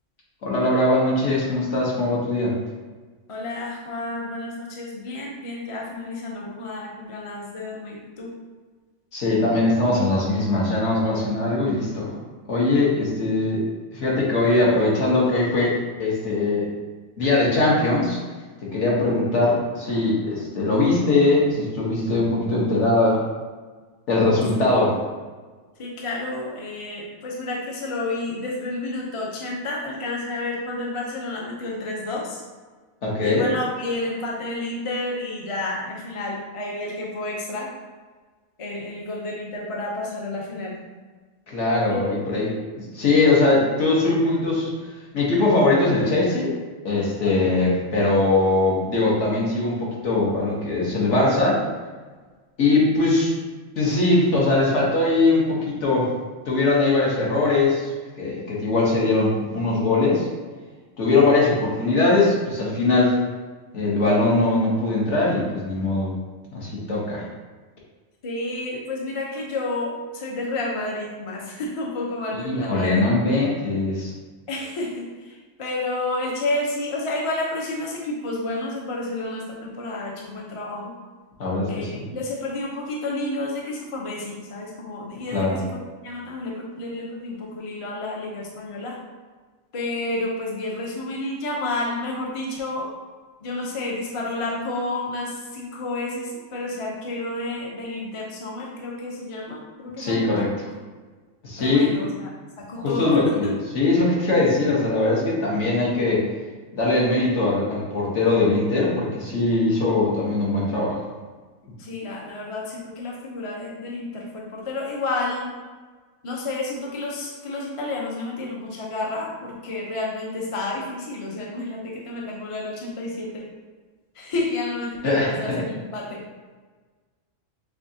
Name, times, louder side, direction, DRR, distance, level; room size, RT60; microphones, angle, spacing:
voice 1, 0.4-2.5 9.1-12.1 12.5-13.6 13.9-15.7 16.0-16.7 17.2-18.2 18.6-23.2 24.1-25.0 33.0-33.5 41.5-44.7 45.1-46.5 46.8-51.6 52.6-53.3 53.7-56.1 56.5-57.9 58.2-60.3 61.0-63.1 63.7-66.2 66.5-67.2 72.4-74.1 81.4-82.0 85.3-85.6 100.0-100.5 101.4-101.9 102.8-106.3 106.7-111.0 125.0-125.6, left 2 dB, 60° left, -5 dB, 1.4 m, -21 dB
voice 2, 3.3-8.3 24.7-24.9 25.8-32.4 33.2-37.7 38.6-40.8 41.9-42.2 47.3-47.6 68.2-73.0 74.5-80.9 81.7-89.0 89.7-92.9 93.4-100.5 101.6-102.3 102.6-103.5 111.8-115.5 116.2-123.4 124.1-126.2, left 2 dB, 35° left, -2 dB, 0.5 m, -30 dB
6.6 x 2.4 x 2.7 m, 1.4 s
omnidirectional pair, 1.4 m